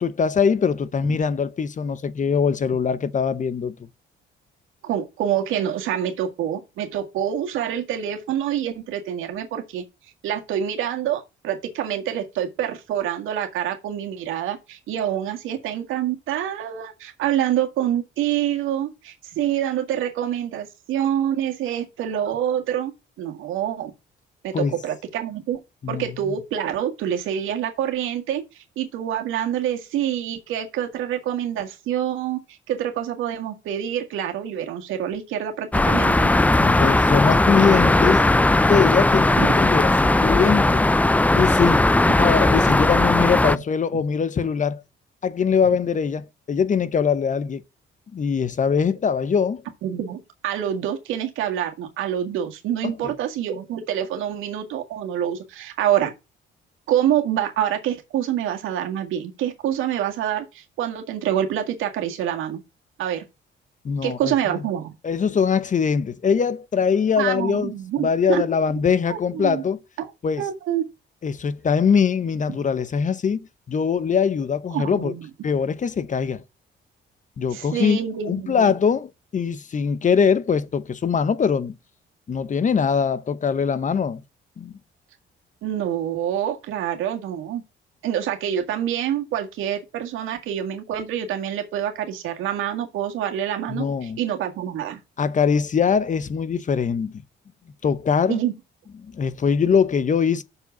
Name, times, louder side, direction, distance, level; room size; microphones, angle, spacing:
voice 1, 0.0-3.7 24.5-24.7 25.8-26.0 36.6-38.2 38.7-40.8 41.3-41.9 42.2-44.8 45.2-47.6 48.1-49.6 52.8-53.1 63.8-64.6 65.0-67.7 68.0-69.8 70.2-70.4 71.2-73.4 73.7-75.1 75.4-76.4 77.4-78.0 78.3-81.7 82.3-84.2 84.6-84.7 93.7-94.2 95.2-97.2 97.8-98.4 99.1-100.4, left 6 dB, 40° left, 0.8 m, -22 dB
voice 2, 4.8-9.8 10.2-22.9 23.2-23.9 24.4-25.6 25.9-36.3 39.4-39.5 42.1-42.2 49.8-56.1 56.9-62.6 63.0-63.2 64.0-64.9 67.2-68.4 69.1-69.6 70.0-70.1 70.4-70.9 74.7-75.3 77.5-78.7 85.6-87.6 88.0-95.0 98.3-98.5, right 10 dB, 90° right, 1.8 m, -26 dB
Wind pine, 35.7-43.6, left 2 dB, 5° left, 0.4 m, -18 dB
6.8 x 4.6 x 6.9 m
cardioid pair, 90°, 20 cm